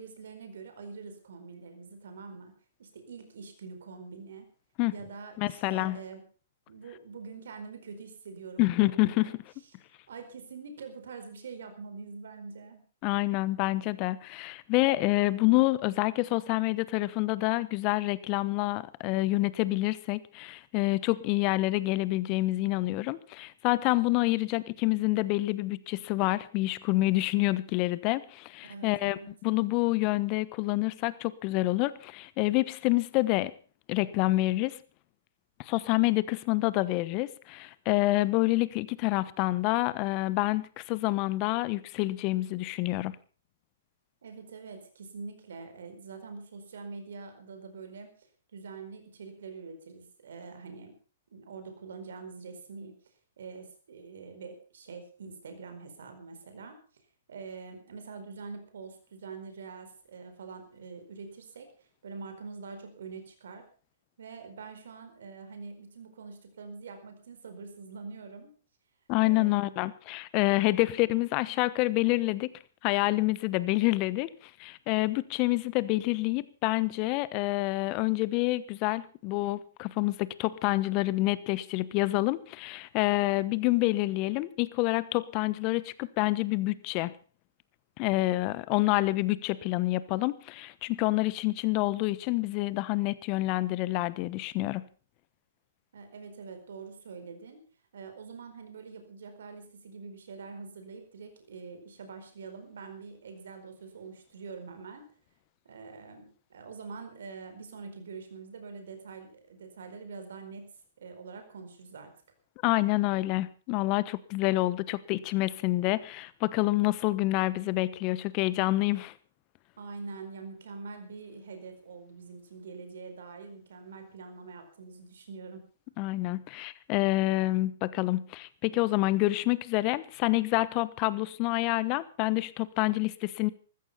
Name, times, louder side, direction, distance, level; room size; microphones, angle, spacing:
voice 1, 0.0-2.5 2.8-4.5 4.9-6.2 6.7-9.4 9.9-12.8 28.7-29.3 44.2-48.1 48.5-50.9 51.3-52.9 53.4-56.8 57.3-63.6 64.2-68.5 69.2-69.8 95.9-97.6 97.9-105.1 105.6-110.7 111.0-112.1 119.8-125.6, right 4 dB, 75° right, 4.6 m, -44 dB
voice 2, 5.4-6.0 8.6-9.3 13.0-33.5 33.9-34.8 35.6-43.2 69.1-72.5 72.8-74.3 74.6-87.1 88.0-94.9 112.6-119.1 126.0-133.5, left 19 dB, 40° left, 1.1 m, -27 dB
14.5 x 14.0 x 5.6 m
hypercardioid pair, 125°, 0 cm